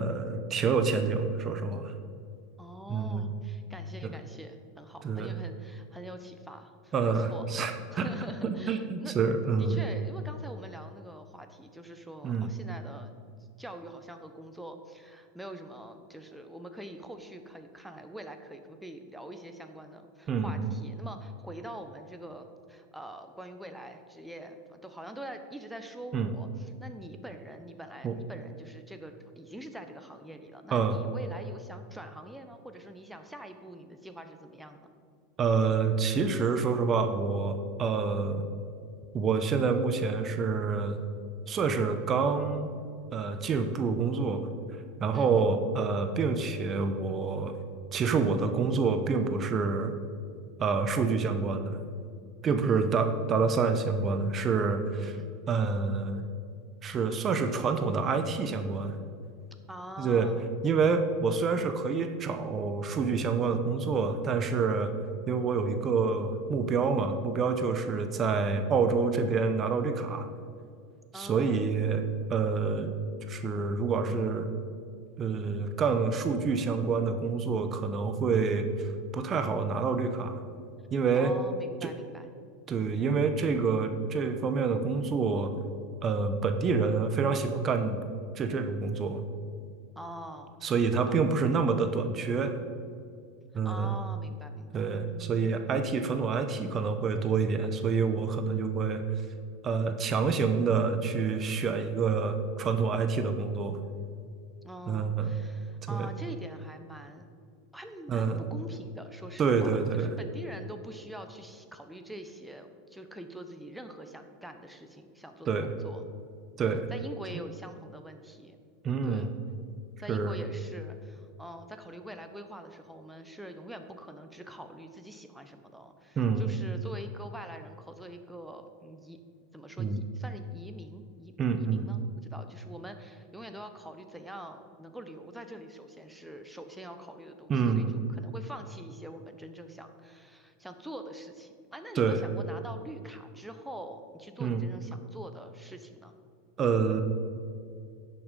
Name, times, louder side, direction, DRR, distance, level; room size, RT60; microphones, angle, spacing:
voice 1, 0.0-1.9 2.9-3.3 4.0-4.1 5.0-5.3 6.9-8.1 8.4-9.8 12.2-12.5 20.3-20.7 26.1-26.3 28.0-28.2 30.7-31.0 35.4-38.5 39.1-41.0 41.5-42.7 43.1-44.5 45.0-47.6 47.9-49.9 50.6-51.8 52.4-55.2 55.5-56.2 56.8-59.0 60.0-60.3 60.6-64.9 65.3-70.3 71.1-72.0 72.3-72.9 73.3-74.5 75.2-80.4 80.9-81.3 81.8-81.9 82.7-85.5 86.0-88.0 88.3-89.2 90.6-92.5 93.5-93.9 94.7-99.0 99.6-103.8 104.9-105.3 105.9-106.1 108.1-108.4 109.4-110.1 115.5-115.7 116.6-116.9 118.8-119.3 120.1-120.4 126.2-126.6 129.8-130.0 131.4-131.9 137.5-137.9 141.9-142.2 144.4-144.6 146.6-147.0, right 5 dB, 35° right, 8 dB, 0.8 m, -27 dB
voice 2, 2.6-7.6 7.9-9.2 9.6-13.1 13.6-34.9 45.1-45.5 52.4-52.9 55.0-55.4 59.7-60.4 71.1-71.7 81.1-82.3 82.8-83.0 90.0-90.6 90.9-91.5 93.6-95.5 104.6-107.3 107.7-116.0 116.9-118.6 119.0-119.3 120.0-129.2 129.5-146.1, right 1 dB, 5° right, 6 dB, 0.9 m, -45 dB
10.5 x 6.3 x 5.3 m, 2.3 s
hypercardioid pair, 95°, 0 cm